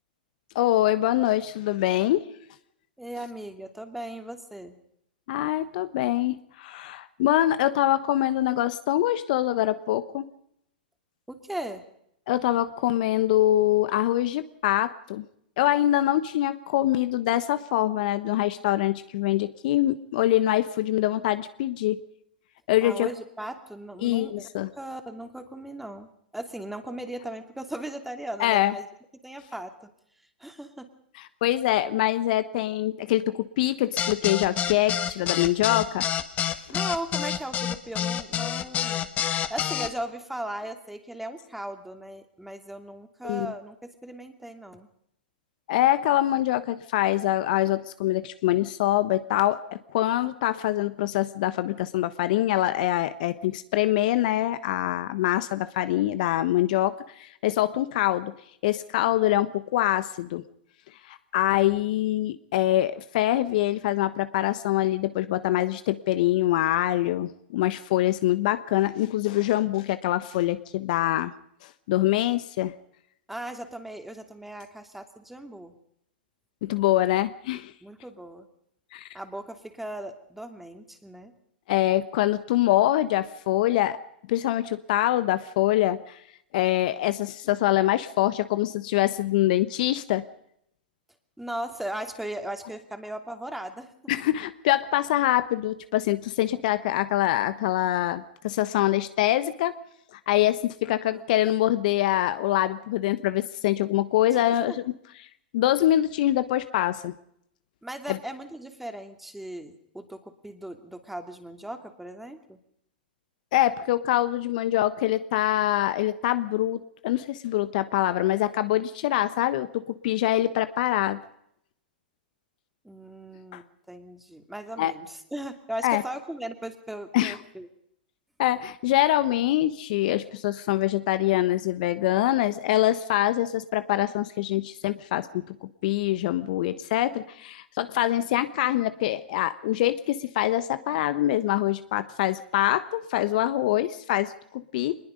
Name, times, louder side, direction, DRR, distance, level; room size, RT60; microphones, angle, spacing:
voice 1, 0.5-2.3 5.3-10.2 12.3-15.2 15.6-22.0 22.7-23.1 24.0-24.7 28.4-28.7 31.4-36.0 36.7-36.8 43.2-43.5 45.7-58.3 58.6-60.4 61.0-71.3 71.6-72.7 76.6-77.7 78.9-79.1 81.7-84.0 84.3-86.2 86.5-90.2 94.1-99.8 100.1-104.9 105.5-107.1 108.1-108.2 113.5-121.2 123.5-123.6 124.8-124.9 125.8-126.0 127.1-127.4 128.4-145.0, left 14 dB, 55° left, 13 dB, 1.2 m, -24 dB
voice 2, 3.0-4.8 11.3-11.8 22.8-24.5 24.8-28.9 29.2-29.9 30.4-30.9 36.7-39.1 39.5-44.9 59.3-59.4 73.3-75.8 77.8-78.5 79.1-81.3 91.4-94.1 101.0-101.2 104.7-104.8 107.8-112.6 122.8-127.7, right 1 dB, 5° right, 6 dB, 2.7 m, -37 dB
sound 1, 34.0-39.9, left 10 dB, 30° left, 1.6 m, -28 dB
24.0 x 21.0 x 5.3 m, 0.73 s
hypercardioid pair, 115°, 5 cm